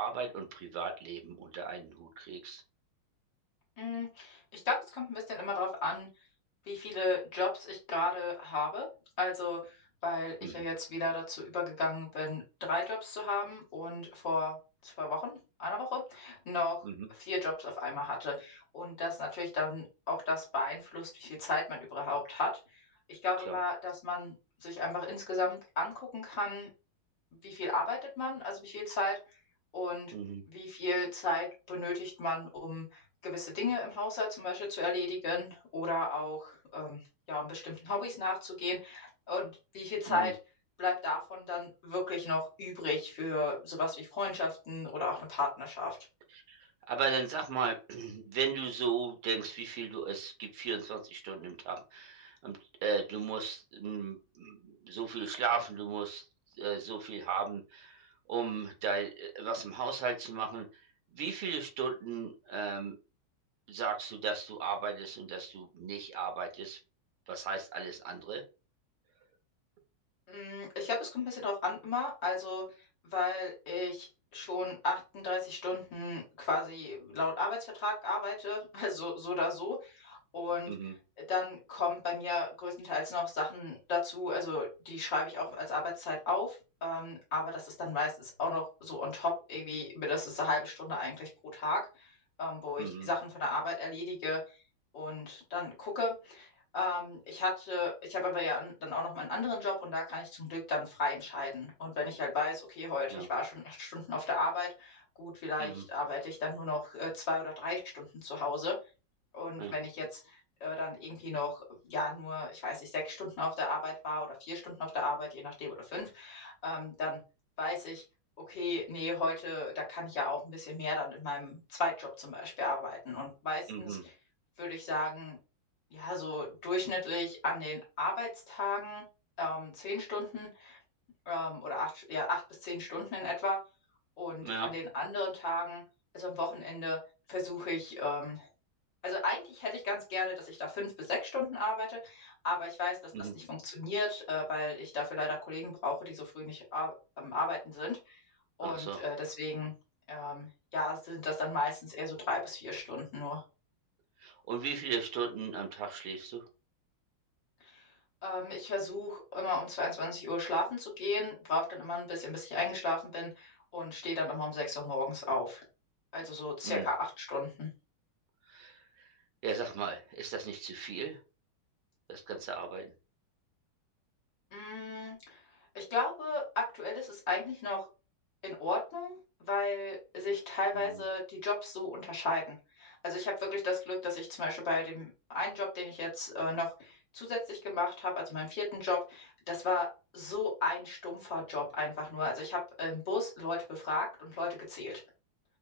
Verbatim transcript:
Arbeit und Privatleben unter einen Hut kriegst? Hm, ich glaube, es kommt 'n bisschen immer drauf an, wie viele Jobs ich grade habe. Also, weil ich ja Mhm. jetzt wieder dazu übergegangen bin, drei Jobs zu haben und vor zwei Wochen, einer Woche noch Mhm. vier Jobs auf einmal hatte. Und das natürlich dann auch das beeinflusst, wie viel Zeit man überhaupt hat. Ich glaube Klar. immer, dass man sich einfach insgesamt angucken kann, wie viel arbeitet man, also wie viel Zeit und Mhm. wie viel Zeit benötigt man, um gewisse Dinge im Haushalt zum Beispiel zu erledigen oder auch, ähm, ja, um bestimmten Hobbys nachzugehen und wie viel Mhm. Zeit bleibt davon dann wirklich noch übrig für so was wie Freundschaften oder auch 'ne Partnerschaft. Aber dann sag mal, wenn du so denkst, wie viel du es gibt vierundzwanzig Stunden im Tag und, äh, du musst, hm, hm, so viel schlafen, du musst, äh, so viel haben, um dei äh, was im Haushalt zu machen. Wie viele Stunden, ähm, sagst du, dass du arbeitest und dass du nicht arbeitest? Was heißt alles andere? Hm, ich glaube, es kommt 'n bisschen drauf an immer. Also, weil ich schon achtunddreißig Stunden quasi laut Arbeitsvertrag arbeite, also so oder so. Und Mhm. dann kommt bei mir größtenteils noch Sachen dazu, also die schreibe ich auch als Arbeitszeit auf, ähm, aber das ist dann meistens auch noch so on top irgendwie über das ist 'ne halbe Stunde eigentlich pro Tag, ähm, wo ich Mhm. Sachen von der Arbeit erledige und dann gucke. Ähm, ich hatte ich habe aber ja n dann auch noch meinen anderen Job und da kann ich zum Glück dann frei entscheiden. Und wenn ich halt weiß: „Okay, heute, ich Ja. war schon acht Stunden auf der Arbeit, gut, Mhm. vielleicht arbeite ich dann nur noch, äh, zwei oder drei Stunden zu Hause.“ Und Ja. wenn ich jetzt, äh, dann irgendwie noch, ja, nur, ich weiß nicht, sechs Stunden auf der Arbeit war oder vier Stunden auf der Arbeit, je nachdem oder fünf, ähm, dann weiß ich: „Okay, ne, heute, da kann ich ja auch 'n bisschen mehr dann in meinem Zweitjob zum Beispiel arbeiten.“ Und meistens Mhm. würde ich sagen, ja, so durchschnittlich an den Arbeitstagen, ähm, zehn Stunden, ähm, oder acht ja, acht bis zehn Stunden in etwa. Und an Ja. den anderen Tagen, also am Wochenende, versuche ich, ähm also eigentlich hätte ich ganz gerne, dass ich da fünf bis sechs Stunden arbeite, aber ich weiß, dass das Mhm. nicht funktioniert, äh, weil ich dafür leider Kollegen brauche, die so früh nicht ar am Arbeiten sind. Ach Und, so. äh, deswegen, ähm, ja, sind das dann meistens eher so drei bis vier Stunden nur. Und wie viele Stunden am Tag schläfst du? Ähm, ich versuche immer um zweiundzwanzig Uhr schlafen zu gehen, brauche dann immer 'n bisschen, bis ich eingeschlafen bin und stehe dann immer um sechs Uhr morgens auf. Also so Mhm. circa acht Stunden. Ja, sag mal, ist das nicht zu viel, das ganze Arbeiten? Hm, ich glaube, aktuell ist es eigentlich noch in Ordnung, weil sich Mhm. teilweise die Jobs so unterscheiden. Also, ich habe wirklich das Glück, dass ich zum Beispiel bei dem einen Job, den ich jetzt, äh, noch zusätzlich gemacht habe, also meinen vierten Job, das war so ein stumpfer Job einfach nur. Also, ich habe im Bus Leute befragt und Leute gezählt.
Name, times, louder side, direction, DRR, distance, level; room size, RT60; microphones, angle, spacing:
voice 1, 0.0-2.6 10.4-10.6 16.8-17.1 23.5-23.6 30.1-30.4 40.1-40.3 46.5-56.2 56.6-60.6 61.1-63.0 63.7-66.8 67.3-68.4 80.7-80.9 92.8-93.1 103.1-103.3 105.6-105.8 109.6-109.7 123.7-124.0 134.4-134.7 143.1-143.3 148.6-149.0 154.2-156.5 166.6-166.9 168.5-168.8 169.4-171.2 172.1-172.9, right 6 dB, 85° right, 5 dB, 1.7 m, -36 dB
voice 2, 3.8-6.1 6.7-8.9 9.2-9.8 10.0-14.6 14.8-16.8 17.1-22.5 23.1-24.3 24.6-26.7 27.3-29.2 29.7-30.1 30.5-37.0 37.3-40.4 40.8-46.0 70.3-72.7 73.1-74.1 74.3-80.7 81.2-86.6 86.8-92.1 92.4-94.4 94.9-96.5 96.7-108.8 109.3-117.2 117.6-118.0 118.5-124.1 124.6-125.4 125.9-129.1 129.4-130.8 131.3-133.6 134.2-135.8 136.1-137.0 137.3-138.5 139.0-148.2 148.6-149.7 150.1-153.4 157.7-157.8 158.2-165.6 166.1-167.7 174.5-175.4 175.8-177.9 178.4-189.9 190.1-195.0, left 3 dB, 60° left, -3 dB, 1.9 m, -35 dB
5.5 x 2.1 x 2.3 m, 0.31 s
omnidirectional pair, 2.3 m